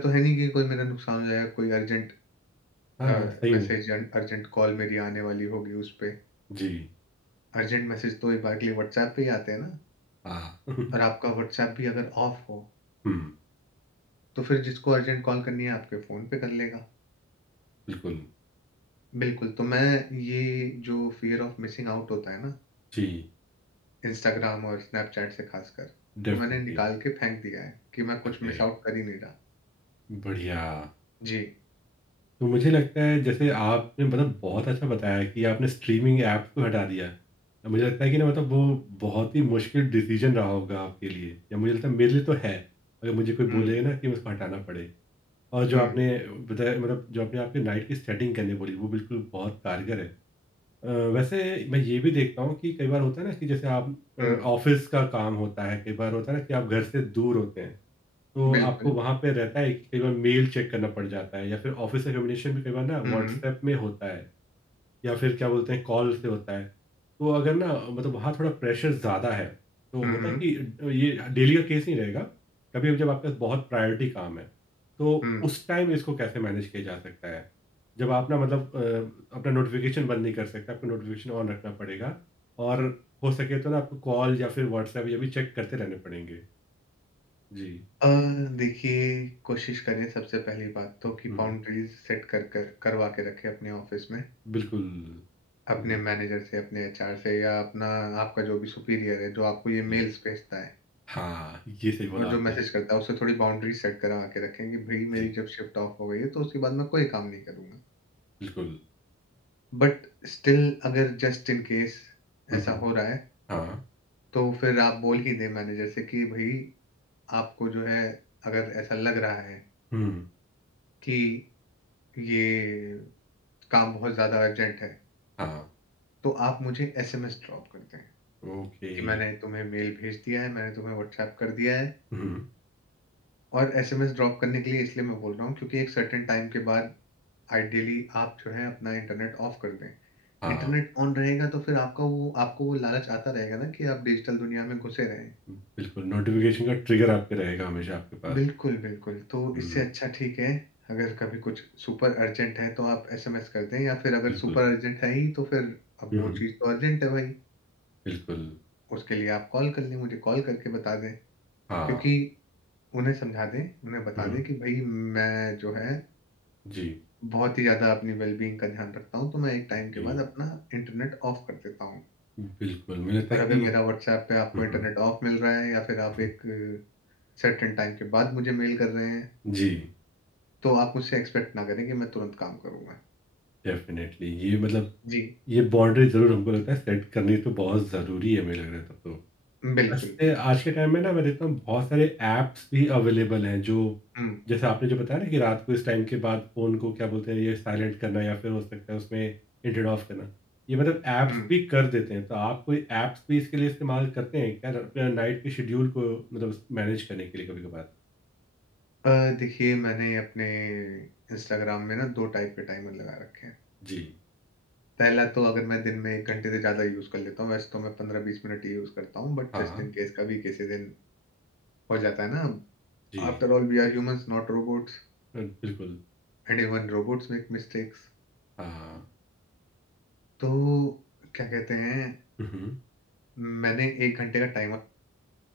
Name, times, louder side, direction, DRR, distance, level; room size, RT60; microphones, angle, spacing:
voice 1, 0.0-2.1 3.0-6.1 7.5-9.8 10.9-12.6 14.4-16.8 19.1-22.5 24.0-25.9 26.3-27.7 28.0-29.3 31.2-31.5 43.5-43.8 45.7-45.9 54.2-54.4 58.5-58.9 63.0-63.4 70.0-70.4 75.2-75.4 88.0-94.2 95.7-100.7 102.2-107.8 109.7-109.9 110.2-112.1 112.5-113.2 114.3-116.7 117.3-118.1 118.4-119.6 121.0-121.4 122.2-123.0 123.7-124.9 126.2-127.6 127.9-128.0 128.9-131.9 133.5-136.9 137.5-139.9 140.5-145.3 148.3-150.6 150.9-157.3 158.9-161.1 161.9-162.3 162.9-166.0 167.2-172.0 173.3-176.8 177.4-179.3 180.6-183.0 185.1-185.3 189.6-190.1 194.2-194.4 201.3-201.5 209.0-213.5 215.0-220.9 221.9-222.6 223.2-225.0 226.5-227.9 230.4-230.9 231.3-232.1 233.4-234.8, left 1 dB, 75° left, 6 dB, 0.7 m, -28 dB
voice 2, 3.0-3.7 6.5-6.9 10.2-10.9 13.0-13.3 17.9-18.2 22.9-23.2 26.2-26.4 26.7-26.8 28.4-28.6 30.1-30.9 32.4-37.1 37.6-42.6 43.0-44.9 45.5-50.1 50.8-57.7 58.3-64.2 65.0-66.7 67.2-69.5 69.9-72.3 72.7-74.5 75.0-77.0 77.2-77.4 78.0-82.1 82.6-82.9 83.2-86.4 87.5-87.8 91.3-91.5 94.5-95.2 99.9-100.0 101.1-102.5 105.2-105.3 108.4-108.8 112.5-112.8 113.5-113.8 119.9-120.2 125.4-125.6 128.4-129.2 132.1-132.4 140.4-140.7 145.8-148.4 149.5-149.8 154.3-154.6 156.1-156.4 158.1-158.6 161.7-162.0 164.2-164.4 166.7-167.0 170.0-170.2 172.4-173.7 174.5-174.8 179.4-179.9 183.6-184.9 185.5-189.2 190.2-193.9 194.5-199.3 199.6-200.3 200.7-207.8 213.8-214.1 219.5-219.9 223.1-223.4 225.3-226.0 228.6-229.0 232.4-232.8, left 1 dB, 5° left, 0 dB, 0.4 m, -27 dB
4.6 x 2.1 x 2.4 m, 0.28 s
head